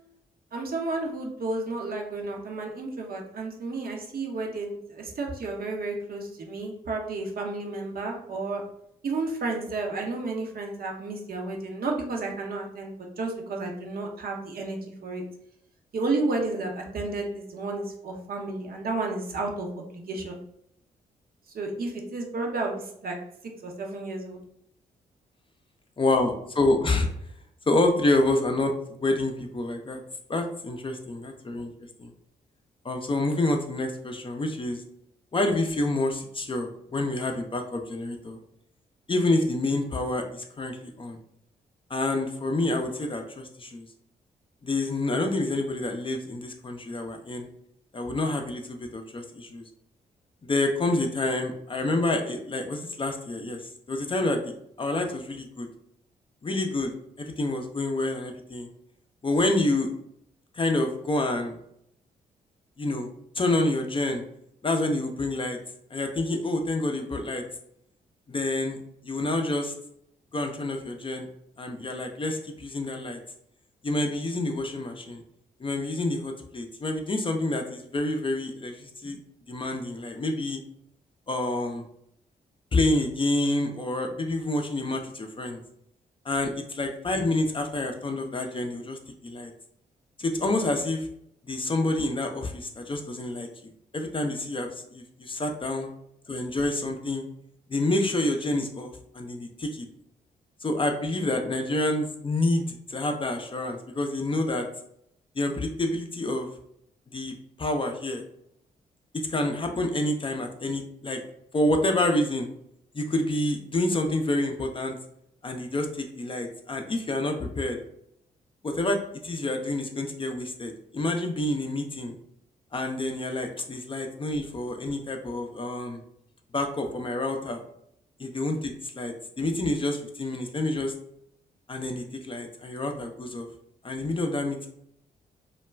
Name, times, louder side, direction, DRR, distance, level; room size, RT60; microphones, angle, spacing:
voice 1, 0.5-8.6 9.0-15.2 15.9-20.4 21.5-23.2 23.6-24.4, right 3 dB, 50° right, 1 dB, 0.7 m, -32 dB
voice 2, 26.0-27.1 27.7-28.7 29.0-30.0 30.3-31.7 32.0-32.1 32.8-34.8 35.3-38.4 39.1-41.2 41.9-43.9 44.6-47.5 47.9-49.6 50.4-54.5 54.8-55.7 56.4-56.9 57.2-58.7 59.2-59.9 60.5-61.6 62.8-63.1 63.3-64.2 64.6-65.6 65.9-67.4 68.3-68.8 69.0-69.7 70.3-71.3 71.6-73.2 73.8-75.2 75.6-79.2 79.5-80.6 81.3-81.8 82.7-85.6 86.2-89.5 90.2-91.1 91.4-93.5 93.9-95.9 96.3-97.2 97.7-99.8 100.6-104.6 105.4-106.5 107.1-108.2 109.3-111.2 111.5-112.5 112.9-115.0 115.4-117.8 118.6-119.0 119.2-122.2 122.7-126.0 126.5-127.6 128.2-130.9 131.7-133.5 133.8-134.7, left 2 dB, 25° left, 4 dB, 0.5 m, -28 dB
2.3 x 2.2 x 3.2 m, 0.73 s
hypercardioid pair, 40°, 20 cm